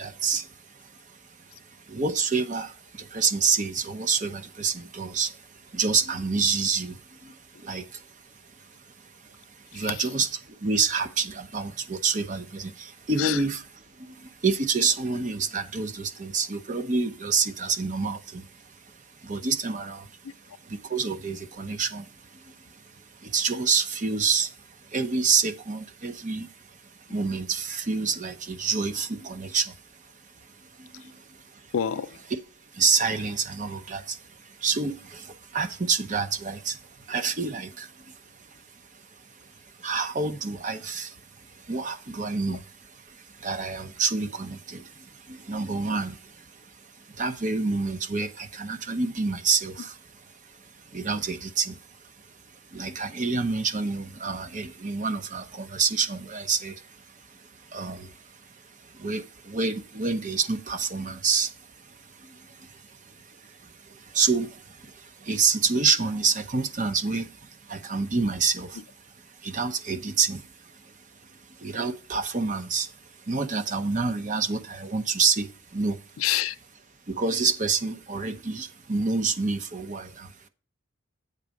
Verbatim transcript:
that whatsoever the person says or whatsoever the person does just amuses you. Like, you are just always happy about whatsoever the person, even if if it was someone else that does those things, you probably just see it as a normal thing. But this time around, because of there's a connection, it just feels every second, every moment feels like a joyful connection. Wow. The silence and all of that. So adding to that, right, I feel like how do I f- what how do I know that I am truly connected? Number one, that very moment where I can actually be myself without editing. Like I earlier mentioned in, uh, in in one of our conversation where I said, um, where, when when there is no performance. So a situation, a circumstance where I can be myself without editing, without performance. Not that I will now rehearse what I want to say. No, because this person already knows me for who I am.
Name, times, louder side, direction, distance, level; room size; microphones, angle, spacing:
voice 1, 0.0-13.6 13.9-31.7 32.6-50.0 50.3-68.8 69.3-76.2 77.1-80.5, right 5 dB, 40° right, 0.8 m, -29 dB
voice 2, 9.7-10.1 13.2-13.4 20.2-20.3 31.7-32.2 42.5-42.6 76.2-76.6, left 10 dB, 75° left, 0.4 m, -28 dB
8.3 x 4.0 x 6.3 m
head